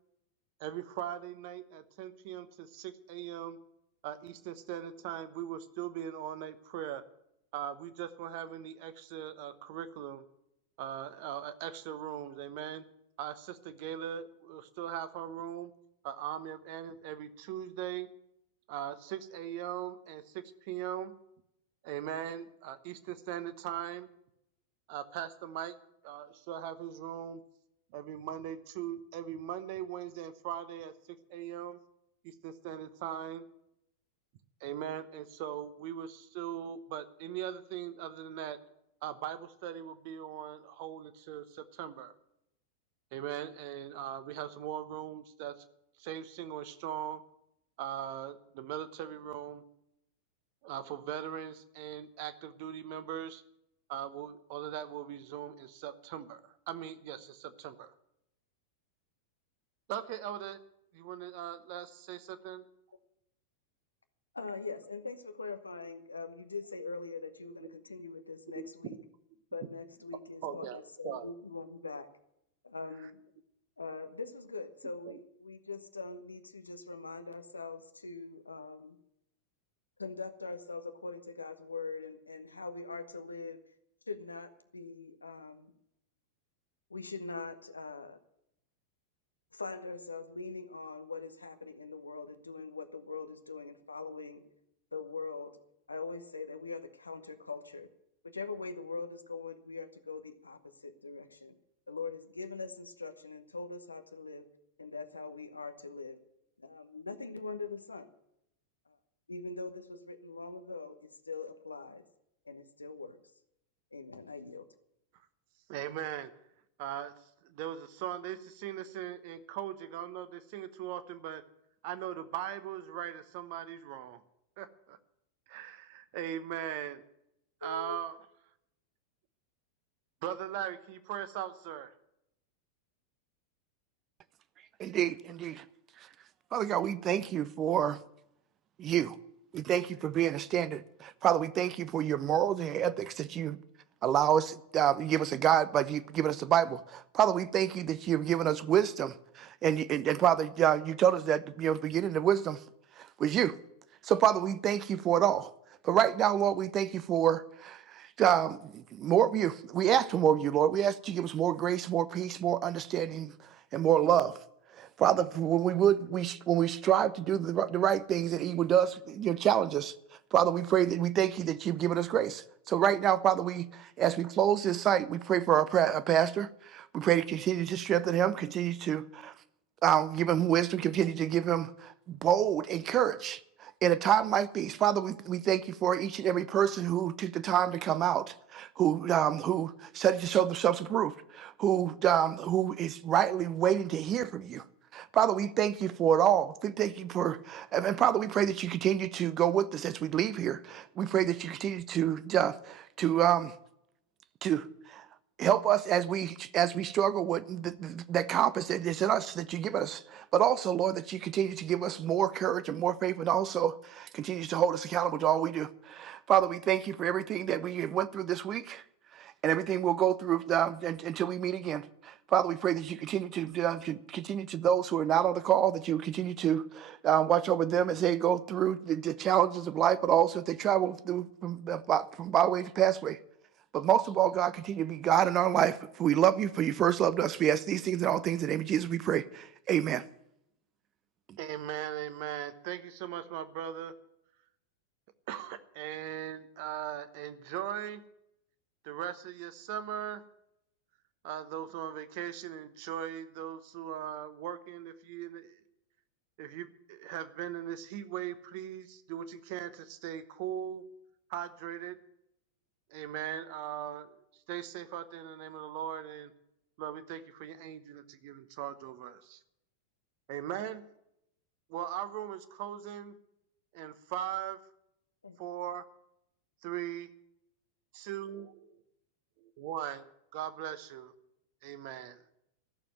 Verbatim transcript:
every Friday night at ten p.m. to six a.m. Uh, Eastern Standard Time. We will still be in all-night prayer. Uh, we just won't have any extra uh, curriculum, uh, uh, extra rooms. Amen. Our sister Gayla will still have her room, uh, Army of Annas, every Tuesday, uh, six a.m. and six p.m. Amen. Uh, Eastern Standard Time. Uh, Pastor Mike uh, still have his room every Monday, to every Monday, Wednesday, and Friday at six a.m. Eastern Standard Time. Amen. And so we were still, but any other thing other than that, uh, Bible study will be on hold until September. Amen. And uh, we have some more rooms. That's Saved, Single, and Strong, uh, the military room uh, for veterans and active duty members. Uh, we'll, all of that will resume in September. I mean, yes, in September. Okay, Elder, you want to uh, let's say something? Uh, yes, and thanks for clarifying. Um, you did say earlier that you were going to continue with this next week, but next week is oh, August, yeah. so we won't be back. Um, uh, this was good. So we, we just um, need to just remind ourselves to um, conduct ourselves according to God's word, and, and how we are to live should not be, um, we should not uh, find ourselves leaning on what is happening in the world and doing what the world is doing and following the world. I always say that we are the counterculture. Whichever way the world is going, we are to go the opposite direction. The Lord has given us instruction and told us how to live, and that's how we are to live. Um, nothing new under the sun. Even though this was written long ago, it still applies and it still works. Amen. I yield. Amen. Uh, there was a song, they used to sing this in, in Kojic. I don't know if they sing it too often, but I know the Bible is right and somebody's wrong. Amen. Uh, Brother Larry, can you pray us out, sir? Indeed, indeed. Father God, we thank you for you. We thank you for being a standard. Father, we thank you for your morals and your ethics that you allow us, uh, you give us a God, but you've given us the Bible. Father, we thank you that you've given us wisdom. And, and, and Father, uh, you told us that you know, the beginning of wisdom was you. So, Father, we thank you for it all. But right now, Lord, we thank you for um, more of you. We ask for more of you, Lord. We ask that you give us more grace, more peace, more understanding, and more love. Father, when we would we when we strive to do the, the right things and evil does you know, challenge us, Father, we pray that we thank you that you've given us grace. So right now, Father, we as we close this site, we pray for our, our pastor. We pray to continue to strengthen him, continue to um, give him wisdom, continue to give him bold and courage in a time like this. Father, we, we thank you for each and every person who took the time to come out, who um, who studied to show themselves approved, who um, who is rightly waiting to hear from you. Father, we thank you for it all. We thank you for, and Father, we pray that you continue to go with us as we leave here. We pray that you continue to uh, to um, to help us as we as we struggle with the, the, that compass that is in us that you give us. But also, Lord, that you continue to give us more courage and more faith, and also continues to hold us accountable to all we do. Father, we thank you for everything that we have went through this week, and everything we'll go through uh, until we meet again. Father, we pray that you continue to uh, continue to those who are not on the call, that you continue to uh, watch over them as they go through the, the challenges of life, but also if they travel through from, from byway to passway. But most of all, God, continue to be God in our life. For we love you, for you first loved us. We ask these things and all things in the name of Jesus we pray. Amen. Amen, amen. Thank you so much, my brother. And uh, enjoy the rest of your summer. Uh, those who are on vacation, enjoy. Those who are working, if you if you have been in this heat wave, please do what you can to stay cool, hydrated. Amen. Uh, stay safe out there in the name of the Lord. And Lord, we thank you for your angel that you give in charge over us. Amen. Well, our room is closing in five, four, three, two, one. God bless you. Amen.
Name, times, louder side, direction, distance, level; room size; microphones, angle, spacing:
voice 1, 0.6-3.6 4.0-7.0 7.5-10.2 10.8-12.8 13.2-15.7 16.0-18.1 18.7-21.1 21.8-24.1 24.9-25.7 26.0-27.4 27.9-31.8 32.2-33.4 34.6-38.6 39.0-42.1 43.1-45.5 46.0-47.2 47.8-49.6 50.6-53.4 53.9-56.4 56.7-57.9 59.9-60.6 60.9-62.6 68.6-68.9 70.4-71.3 75.1-75.2 115.7-116.3 116.8-117.1 117.4-121.4 121.8-124.2 124.6-125.0 125.5-127.0 127.6-128.2 130.2-131.9 241.4-243.9 245.3-248.0 248.8-250.2 251.2-255.6 256.4-260.8 261.3-262.0 262.9-264.2 264.5-266.3 266.8-269.4 270.3-270.8 271.7-273.1 273.7-274.6 275.4-275.8 276.6-277.1 277.9-278.5 279.4-280.0 280.3-281.1 281.6-282.2, right 11 dB, 50° right, 1.0 m, -39 dB
voice 2, 64.3-69.0 69.5-72.1 72.6-73.2 73.8-79.0 80.0-83.6 84.1-85.7 86.9-88.2 89.5-94.4 94.9-95.5 95.9-97.9 98.2-101.5 101.9-104.5 104.8-106.2 106.6-108.1 109.3-112.0 112.5-113.2 113.9-114.7 127.6-128.0 275.2-275.4, left 4 dB, 80° left, 1.0 m, -42 dB
voice 3, 134.8-135.6 136.5-138.0 138.8-139.2 139.5-143.6 144.0-152.6 153.0-153.6 154.0-155.5 155.8-163.3 163.7-164.4 164.8-169.9 170.3-179.3 179.8-194.6 194.9-203.5 204.4-205.0 205.4-218.8 219.2-233.2 233.7-240.0, right 10 dB, 30° right, 0.6 m, -28 dB
14.0 x 7.0 x 9.1 m
figure-of-eight pair, 90°, 0 cm